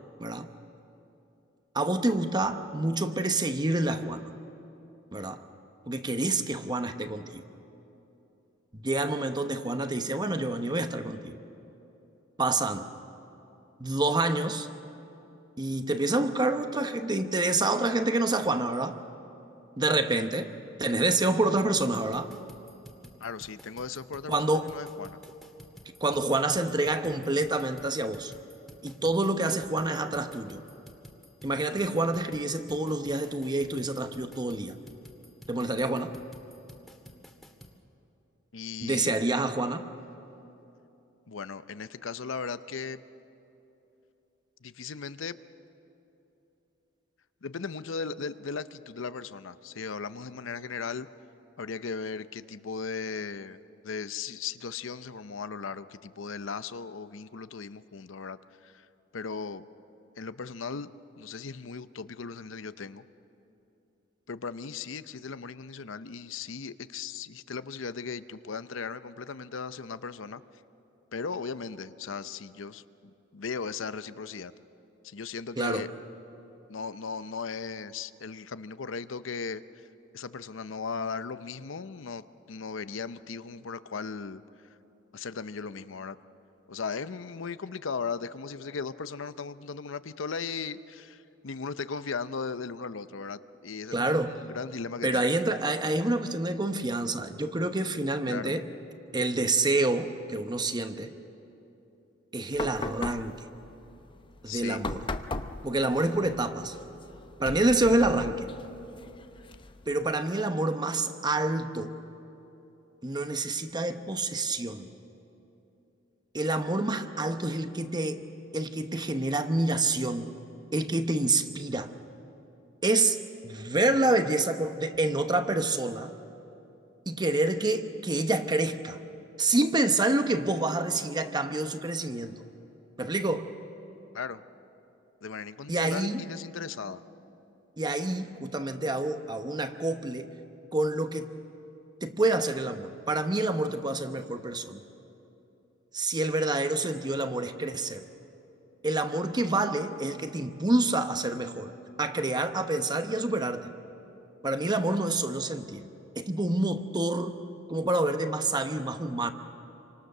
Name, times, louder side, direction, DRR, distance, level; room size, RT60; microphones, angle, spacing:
voice 1, 1.7-4.3 5.1-5.4 5.9-7.4 8.7-11.4 12.4-12.9 13.8-14.7 15.6-19.0 19.8-20.5 20.8-22.3 24.3-24.7 26.0-28.3 28.8-30.6 31.4-34.8 35.5-36.1 38.8-39.8 75.6-75.8 93.9-94.4 95.0-98.7 99.1-101.1 102.3-103.4 104.4-105.0 105.6-106.7 107.4-108.5 109.9-112.0 113.0-114.9 116.3-118.3 118.5-120.3 120.7-121.9 122.8-126.1 127.1-129.0 129.4-132.4 133.0-133.5 135.7-136.2 137.8-140.3 140.7-141.3 142.0-144.8 145.9-148.0 148.8-151.7 152.0-153.7 154.4-155.9 156.2-157.4 157.7-159.3, right 2 dB, 20° right, 9 dB, 1.0 m, -27 dB
sound 1, 21.8-37.8, equal, ahead, 1.8 m, -52 dB
voice 2, 23.2-25.2 38.5-39.1 41.3-43.0 44.6-45.4 47.4-51.1 51.6-53.6 53.8-58.9 59.1-59.6 60.2-60.9 61.2-63.0 64.3-70.4 71.1-74.5 75.0-75.9 76.7-79.9 80.1-84.4 85.1-86.2 86.7-95.3 98.3-98.5 104.5-104.8 134.1-134.4 135.2-137.0, left 5 dB, 75° left, 13 dB, 0.7 m, -37 dB
sound 2, 102.5-110.0, left 2 dB, 25° left, 0.7 m, -39 dB
28.0 x 25.0 x 6.7 m, 2.9 s
head